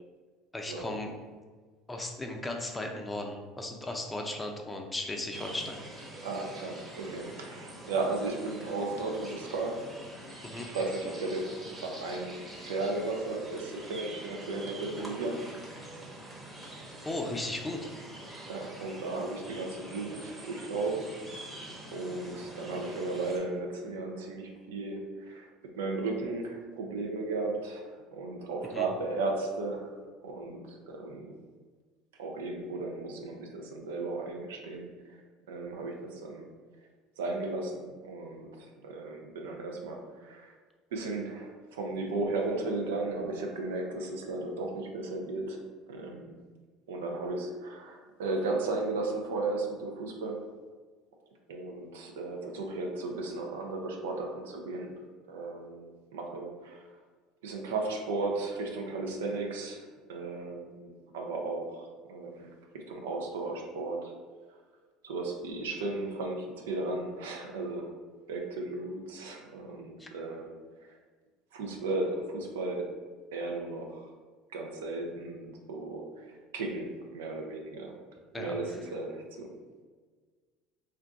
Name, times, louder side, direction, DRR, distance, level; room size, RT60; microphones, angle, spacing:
voice 1, 0.5-1.1 1.9-5.8 10.4-10.7 17.0-17.9 28.7-28.9 70.0-70.1 78.3-78.5, left 2 dB, 15° left, 3 dB, 0.5 m, -36 dB
sound 1, 5.3-23.4, right 1 dB, 15° right, 0.9 m, -45 dB
voice 2, 6.2-9.8 10.7-11.5 11.8-15.4 18.5-21.1 21.9-25.5 25.7-29.9 30.2-31.3 32.2-35.2 35.5-36.4 37.2-40.5 40.9-45.6 45.9-46.4 46.9-50.4 51.5-54.9 55.3-56.8 57.4-62.5 62.7-64.1 65.0-67.9 68.3-70.5 70.8-70.9 71.5-72.9 73.3-74.0 74.5-78.0 78.4-79.5, right 3 dB, 85° right, 2 dB, 0.5 m, -35 dB
2.4 x 2.2 x 3.8 m, 1.5 s
hypercardioid pair, 85°, 0 cm